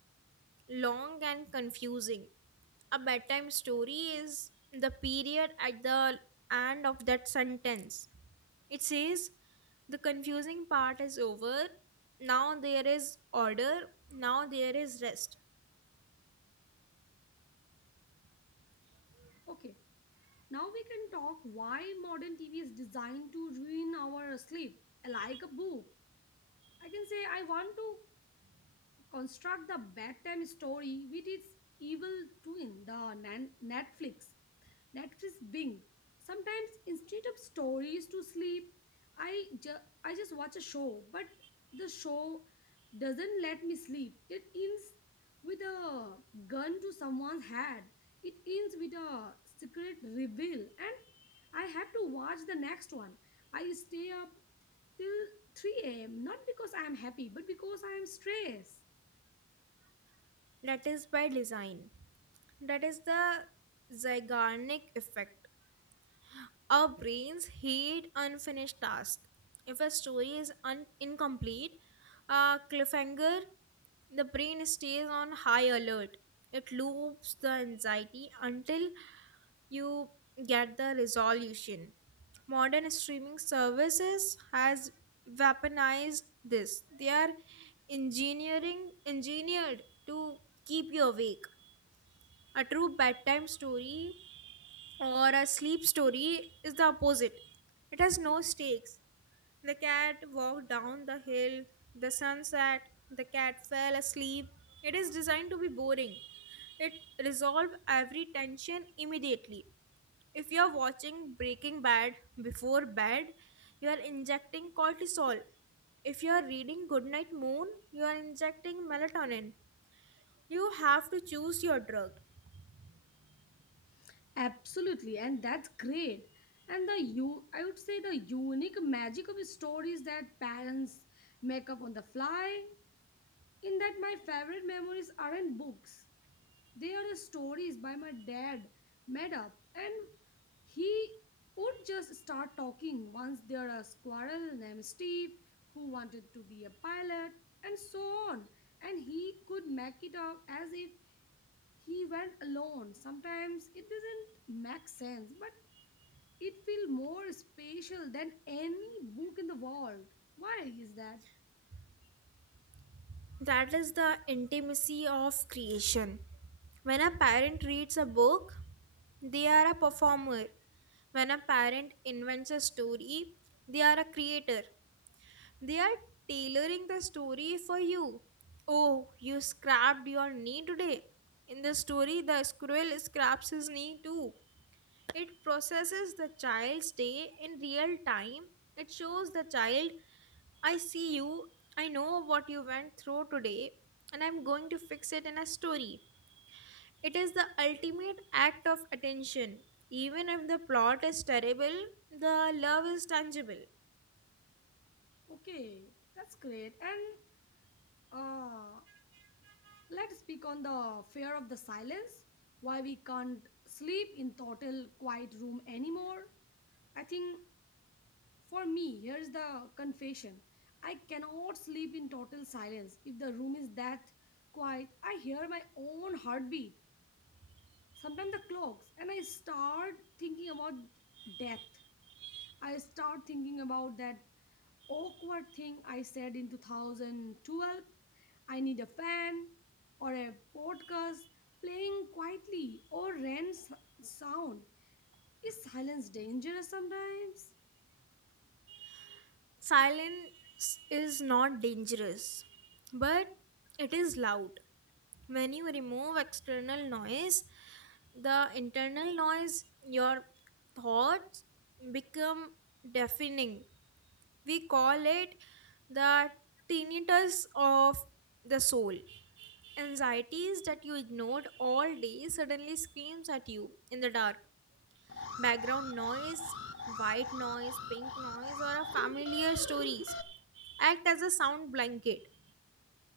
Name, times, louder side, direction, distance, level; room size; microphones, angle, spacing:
voice 1, 0.7-2.3 2.9-4.5 4.7-6.2 6.5-8.1 8.7-9.3 9.9-11.7 12.2-15.3 60.6-61.9 62.6-63.4 63.9-64.8 65.2-65.3 66.3-69.2 69.7-71.7 72.3-73.5 74.1-76.1 76.5-79.2 79.7-80.1 80.4-81.9 82.5-84.9 85.3-90.4 90.7-91.4 92.5-97.5 97.9-98.8 99.6-101.6 101.9-102.8 103.3-104.5 104.8-109.6 110.3-113.3 113.8-115.4 116.0-119.5 120.5-122.1 163.4-166.2 166.8-168.6 169.2-170.5 171.1-173.3 173.7-174.6 175.4-176.0 176.3-178.2 178.7-181.0 181.5-184.3 185.1-188.5 188.8-189.9 190.6-191.5 191.8-193.7 194.1-196.0 196.5-199.6 199.9-203.7 209.7-209.8 228.0-228.1 231.2-231.7 232.2-232.5 248.7-249.2 249.7-250.3 250.6-252.5 252.9-253.3 253.8-254.5 255.3-260.2 260.8-261.2 261.8-262.5 262.8-263.6 264.5-265.3 265.9-266.3 266.7-268.0 268.4-274.4 275.4-276.5 276.9-282.2, right 5 dB, 65° right, 0.6 m, -33 dB
voice 2, 20.5-24.7 25.0-25.8 26.8-28.0 29.1-31.4 31.8-34.2 34.9-35.8 36.3-38.7 39.2-41.3 41.7-42.4 42.9-44.9 45.4-47.9 48.2-49.4 49.6-51.0 51.5-53.2 53.5-54.4 55.0-55.3 55.6-58.6 124.4-126.2 126.7-132.7 133.6-136.0 136.8-138.7 139.1-140.1 140.7-141.1 141.6-145.3 145.7-147.3 147.6-148.5 148.8-150.9 151.9-155.5 156.4-160.1 160.4-161.2 205.3-207.2 208.1-208.8 209.9-212.1 212.6-213.4 213.7-216.3 216.9-217.4 218.5-220.4 220.8-224.0 224.5-226.7 228.0-230.9 231.3-231.6 232.6-234.2 234.9-237.8 238.5-239.5 240.0-241.2 241.6-243.7 244.0-244.6 245.4-247.4, left 3 dB, 50° left, 0.9 m, -40 dB
Alarm, 275.1-280.2, left 4 dB, 90° left, 0.8 m, -42 dB
15.0 x 9.7 x 4.2 m
head